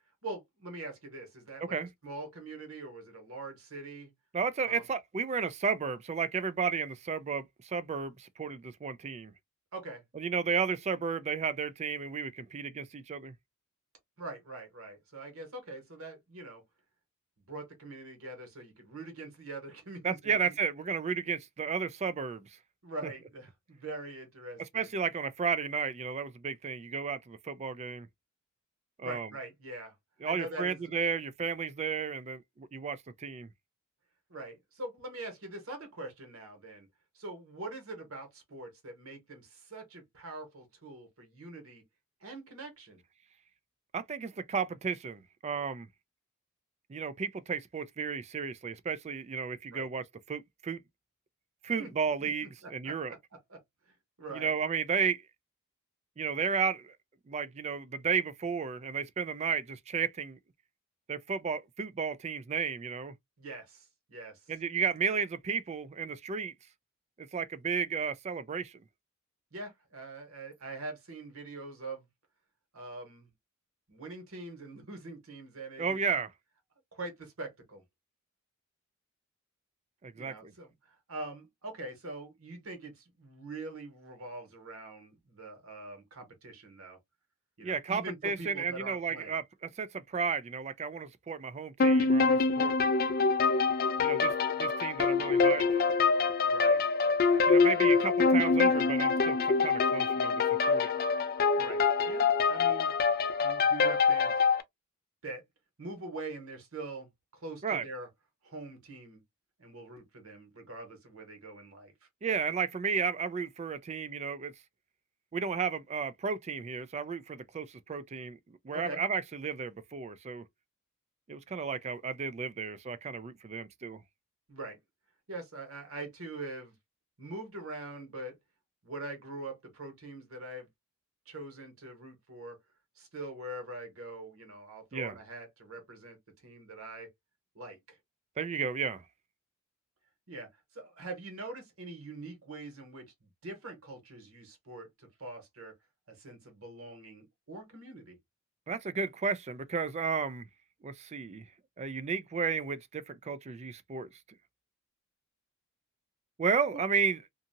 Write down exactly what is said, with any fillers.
Well, let me ask you this: is that like Okay. a small community or was it a large city? No, it's a it's Um, like we were in a suburb, so like everybody in the suburb suburb supported this one team. okay, And you know, the other suburb, they had their team, and we would compete against each other. right, right, right. So I guess okay, so that you know brought the community together so you could root against the other That's yeah, that's community. it. We're gonna root against the other suburbs, Right. Very interesting. especially like on a Friday night. You know, that was a big thing. You go out to the football game. Right, Um, right. Yeah, I all your know that friends is are there, your family's there, and then you watch the team. right. So let me ask you this other question now. Then, so what is it about sports that make them such a powerful tool for unity and connection? I think it's the competition. Um, you know, people take sports very seriously, especially you know if you go Right. watch the foot foot football leagues in Europe. You Right. know, I mean, they you know they're out like you know the day before, and they spend the night just chanting their football football team's name. You know, Yes. and Yes. you got millions of people in the streets. It's like a big uh, celebration. Yeah. Uh, I, I have seen videos of um, winning teams and losing teams, and it Oh is yeah, quite the spectacle. You know. exactly. So, um, okay. So you think it's really revolves around the um, competition, though? You know, Yeah, even for competition, people and that you know, aren't like uh, playing. a sense of pride. You know, like I want to support my home team, or I want to support you know this this team that I really like. Right. You know, maybe a couple towns over, but I'm still c- kind of close. You know, to support it. Right. Yeah. I mean, you do have fans that move away and they're still close to Right. their home team and will root for them regardless of where they go in life. Yeah, and like for me, I, I root for a team. You know, it's we don't have a, a pro team here, so I root for the closest pro team. Where I've, Okay. I've actually lived there before, so it was kind of like I, I did live there, so I kind of root for them still. Right. Yes, I, I, I too have moved around, but what I grew up, the pro teams that I've chosen to root for, still wherever I go, you know, I'll throw on Yeah, a hat to represent the team that I like. there you go. Yeah. Yeah. So, have you noticed any unique ways in which different cultures use sport to foster a sense of belonging or community? That's a good question because um let's see. A unique way in which different cultures use sports. To, well, I mean,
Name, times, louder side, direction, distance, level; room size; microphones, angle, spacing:
voice 1, 0.2-1.8 2.0-4.1 4.7-4.9 9.7-10.0 14.2-16.6 17.5-20.5 22.8-24.9 29.0-29.9 30.2-30.9 34.3-36.9 37.1-41.8 42.2-43.0 49.7-49.9 51.8-51.9 52.2-53.2 53.5-53.6 53.9-54.6 63.4-64.4 69.5-72.1 72.7-73.3 73.9-76.0 76.9-77.8 80.1-87.0 87.6-89.4 96.4-96.8 97.3-98.0 101.6-102.9 103.4-104.4 105.2-105.4 105.8-108.1 108.4-109.2 109.6-111.9 118.7-119.0 124.5-124.8 125.3-126.7 127.2-128.4 128.8-130.7 131.3-132.6 133.0-137.1 137.5-138.0 140.3-140.5 140.7-145.7 146.1-148.2 156.7-156.8, right 2 dB, 70° right, 1.3 m, -43 dB
voice 2, 4.3-9.3 10.2-13.3 20.0-22.5 23.0-23.1 24.7-28.1 29.0-29.3 30.2-33.5 43.9-45.9 46.9-50.8 51.6-53.2 54.3-55.2 56.2-56.9 57.3-60.4 61.1-63.1 64.5-66.5 67.2-68.7 75.8-76.3 80.0-80.5 87.6-92.8 94.0-94.3 94.6-95.8 97.5-100.9 107.6-107.8 112.2-114.5 115.3-120.4 121.3-124.0 134.9-135.2 138.4-139.0 148.7-150.5 150.8-151.4 151.8-154.1 156.4-157.2, right 6 dB, 30° right, 0.3 m, -33 dB
sound 1, 91.8-104.6, left 4 dB, 45° left, 0.4 m, -25 dB
2.7 x 2.5 x 2.6 m
head